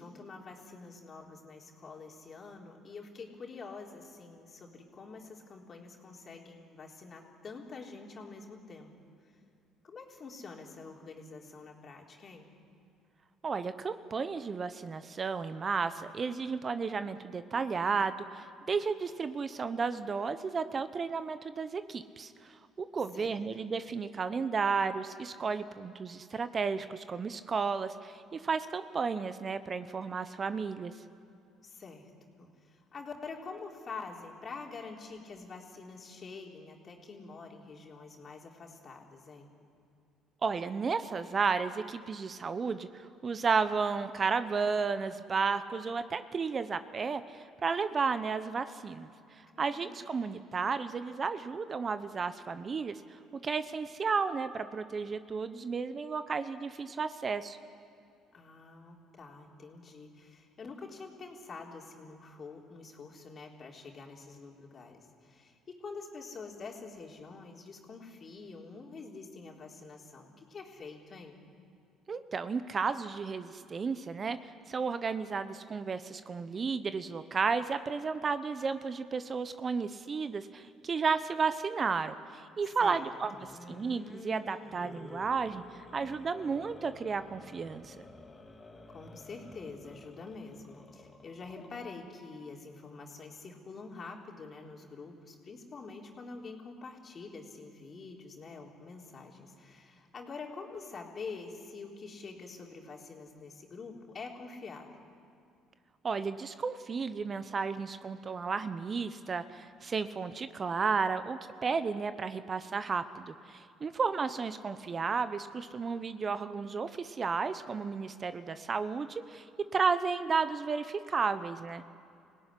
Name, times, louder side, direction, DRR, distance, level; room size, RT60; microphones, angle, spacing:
voice 1, 0.0-8.9 9.8-12.5 23.1-23.3 31.6-32.1 32.4-39.5 49.5-49.9 58.3-71.4 82.8-83.0 83.3-83.5 88.9-104.9, left 4 dB, 45° left, 0 dB, 3.8 m, -46 dB
voice 2, 13.4-30.9 40.4-57.6 72.1-83.3 83.7-88.0 106.0-119.5 119.7-121.8, right 5 dB, 40° right, 12 dB, 0.9 m, -33 dB
sound 1, 83.3-92.1, left 2 dB, 25° left, 2.5 m, -51 dB
25.5 x 17.0 x 9.9 m, 2.4 s
supercardioid pair, 70°, 0 cm